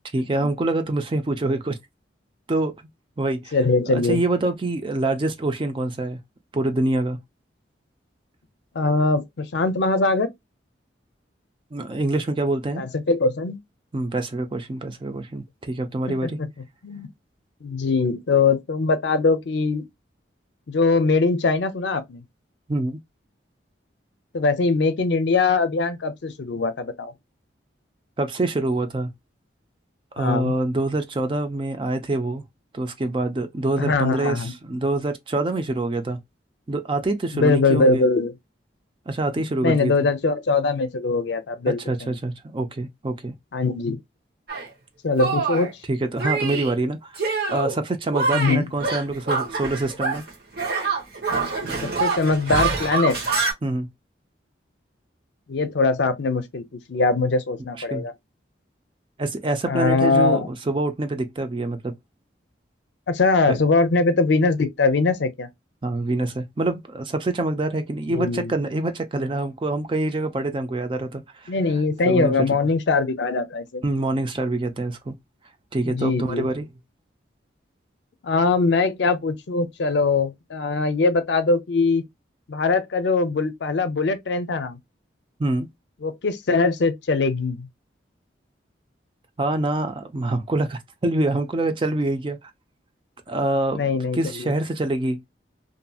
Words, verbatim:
ठीक है, हमको लगा तुम इसमें ही पूछोगे कुछ। तो वही। चलिए अच्छा, चलिए। ये बताओ कि लार्जेस्ट ओशियन कौन सा है पूरी दुनिया का? अ, प्रशांत महासागर। इंग्लिश में क्या बोलते हैं? Pacific ocean. Pacific ocean, Pacific ocean. ठीक है, अब तुम्हारी बारी। जी, तो तुम बता दो कि जो मेड इन चाइना सुना आपने? हम्म। तो वैसे ही मेक इन इंडिया अभियान कब से शुरू हुआ था, बताओ। कब से शुरू हुआ था? हाँ दो हजार चौदह में आए थे वो। तो उसके बाद दो हजार हाँ हाँ पंद्रह, हाँ हाँ। दो हजार चौदह में शुरू हो गया था। दो आते ही तो शुरू नहीं किए बिल्कुल होंगे। बिल्कुल। अच्छा, आते ही शुरू नहीं कर नहीं, दिए थे। दो हजार चौदह में शुरू हो गया था, अच्छा बिल्कुल अच्छा सही। अच्छा अच्छा, ओके ओके। हाँ जी। चलो पूछो Four, कुछ। ठीक है, तो हाँ, तो मेरी बारी three, ना। अ, two, सबसे चमकदार प्लेनेट one. कौन सा है हम लोग के सो, सोलर सिस्टम में? सबसे चमकदार प्लैनेट। हम्म। ये थोड़ा सा आपने मुश्किल पूछ लिया, अब मुझे सोचना मुश्किल। पड़ेगा। ऐसे ऐसा प्लेनेट है जो आ, सुबह उठने पे दिखता भी है, मतलब। अच्छा, ए- सुबह उठने पे तो वीनस दिखता है, वीनस है क्या? हाँ, वीनस है, मतलब सबसे चमकदार है कि नहीं, एक बार चेक हम्म, करना, एक बार चेक कर लेना। हमको हम कई जगह पढ़े थे, हमको याद आ रहा था। नहीं नहीं, ये तो सही मैंने होगा, सोचा। मॉर्निंग स्टार भी कहा जाता है इसे। मॉर्निंग स्टार भी कहते हैं इसको। ठीक है, तो जी अब जी। तुम्हारी बारी। आ, मैं क्या पूछूं, चलो। आ, ये बता दो कि भारत का जो बुल, पहला बुलेट ट्रेन था ना, हम्म। वो किस शहर से चलेगी? हाँ ना। हमको लगा चल भी हमको लगा चल भी गई क्या? आ, नहीं नहीं, किस चलिए। शहर से चलेगी?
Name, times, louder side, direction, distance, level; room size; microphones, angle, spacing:
voice 1, 0.1-1.8 2.5-2.7 3.2-3.6 3.9-6.2 6.5-7.2 11.7-12.8 13.9-16.4 22.7-23.0 28.2-29.1 30.2-32.4 32.7-36.2 36.7-38.0 39.1-40.1 41.9-43.3 45.9-47.2 47.5-50.2 53.6-53.9 57.9-58.0 59.2-61.9 63.5-63.6 65.8-71.5 72.0-72.3 73.8-75.1 75.7-76.7 85.4-85.7 89.4-92.4 93.3-93.9 94.1-95.2, right 2 dB, 25° right, 0.4 m, -25 dB
voice 2, 3.5-4.2 8.7-10.3 12.8-13.6 16.2-16.3 16.8-17.1 17.6-19.8 20.7-22.2 24.3-27.1 30.2-30.6 33.8-34.5 37.3-38.3 39.6-42.1 43.5-44.0 45.0-45.7 48.3-48.7 51.8-53.2 55.5-58.1 59.7-60.5 63.1-65.5 68.1-68.5 71.5-73.8 75.8-76.5 78.2-82.0 82.5-84.8 86.0-87.7 93.7-94.5, left 3 dB, 70° left, 0.5 m, -22 dB
Shatter, 44.5-44.7 45.2-45.7 46.2-46.7 47.1-47.8 48.1-50.3 50.5-53.5, right 4 dB, 55° right, 1.1 m, -25 dB
2.7 x 2.6 x 2.3 m
head